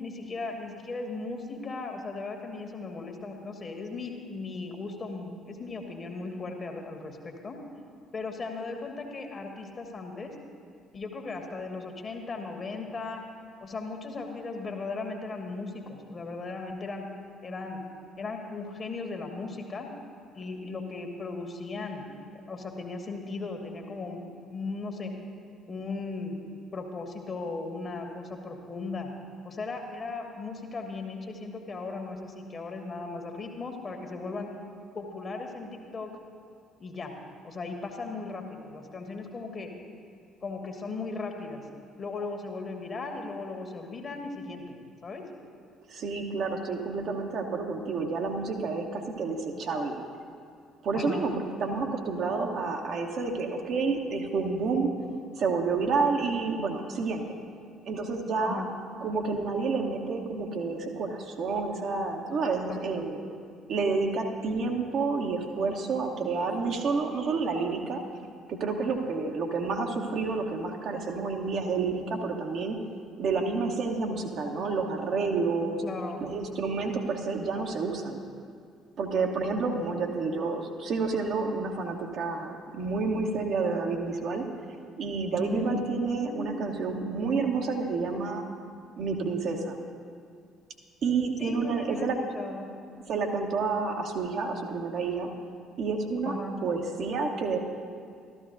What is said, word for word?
ni siquiera, ni siquiera es música, o sea, de verdad que a mí eso me molesta, no sé, es mi, mi gusto, es mi opinión muy fuerte al, al respecto, pero o sea, me doy cuenta que artistas antes, y yo creo que hasta de los ochenta, noventa, o sea, muchos artistas verdaderamente eran músicos, o sea, verdaderamente eran, eran, eran genios de la música, y lo que producían, o sea, tenía sentido, tenía como, no sé, un propósito, una cosa profunda, o sea, era, era música bien hecha, y siento que ahora no es así, que ahora es nada más de ritmos para que se vuelvan populares en TikTok y ya, o sea, y pasan muy rápido, las canciones como que, como que son muy rápidas, luego luego se vuelven viral y luego luego se olvidan y siguiente, ¿sabes? Sí, claro, estoy completamente de acuerdo contigo, ya la música es casi que desechable. Por eso mismo, porque estamos acostumbrados a, a eso de que, ok, fue un boom, se volvió viral y, bueno, siguiente. Entonces ya como que nadie le mete como que ese corazón, esa, ¿sabes? Eh, le dedica tiempo y esfuerzo a crear no solo, no solo la lírica, que creo que es lo que, lo que más ha sufrido, lo que más carecemos hoy en día es de lírica, pero también de la misma esencia musical, ¿no? Los arreglos, los instrumentos per se ya no se usan. Porque, por ejemplo, como ya te digo, yo sigo siendo una fanática muy, muy seria de David Bisbal, y David Bisbal tiene una canción muy hermosa que se llama Mi Princesa. Y tiene una, esa la, se la cantó a, a su hija, a su primera hija, y es una poesía que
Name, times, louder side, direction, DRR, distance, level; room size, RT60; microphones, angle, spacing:
voice 1, 0.0-7.6 8.1-10.3 10.9-13.2 13.6-17.1 17.4-17.8 18.2-19.9 20.3-22.0 22.3-25.1 25.7-26.4 26.7-29.1 29.4-34.5 34.9-36.1 36.8-37.1 37.4-39.7 40.4-41.6 42.0-44.7 45.0-45.3 50.9-51.2 58.4-58.7 62.7-63.0 75.8-76.2 85.4-85.9 86.2-86.5 91.4-92.1 92.3-92.7 96.3-96.6, left 3 dB, 35° left, 3 dB, 1.4 m, -37 dB
voice 2, 45.9-50.0 50.8-54.9 55.4-57.4 57.9-58.6 59.0-63.2 63.7-68.0 68.5-72.8 73.2-75.8 76.2-78.2 79.0-84.5 85.0-88.4 89.0-89.8 91.0-92.2 93.1-95.3 95.8-97.6, right 4 dB, 50° right, 2 dB, 0.9 m, -29 dB
13.5 x 13.0 x 2.6 m, 2.3 s
figure-of-eight pair, 50°, 0 cm